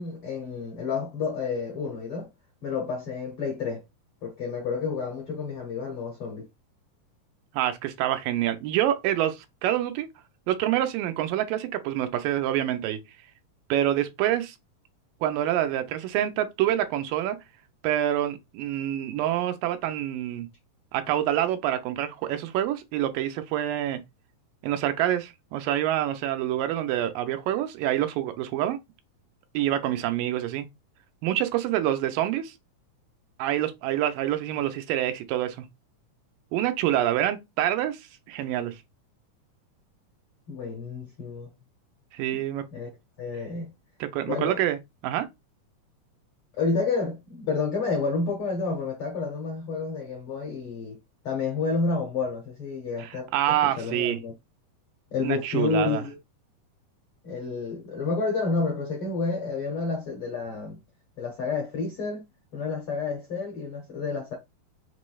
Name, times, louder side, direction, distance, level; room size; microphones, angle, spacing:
voice 1, 0.0-2.3 2.6-3.8 4.2-6.5 40.5-41.5 42.3-42.4 42.7-42.9 43.2-43.7 44.3-44.6 46.6-51.0 51.2-54.3 55.1-56.2 57.2-60.8 61.2-62.3 62.5-64.4, left 4 dB, 75° left, 1.2 m, -30 dB
voice 2, 7.5-10.1 10.5-13.0 13.7-14.6 15.2-17.4 17.8-20.5 20.9-24.0 24.6-28.8 29.5-30.7 31.2-32.5 33.4-35.7 36.5-38.0 38.3-38.7 42.1-42.6 44.0-45.3 53.0-54.2 55.2-56.0, right 12 dB, 90° right, 2.3 m, -26 dB
5.9 x 3.1 x 2.3 m
omnidirectional pair, 3.8 m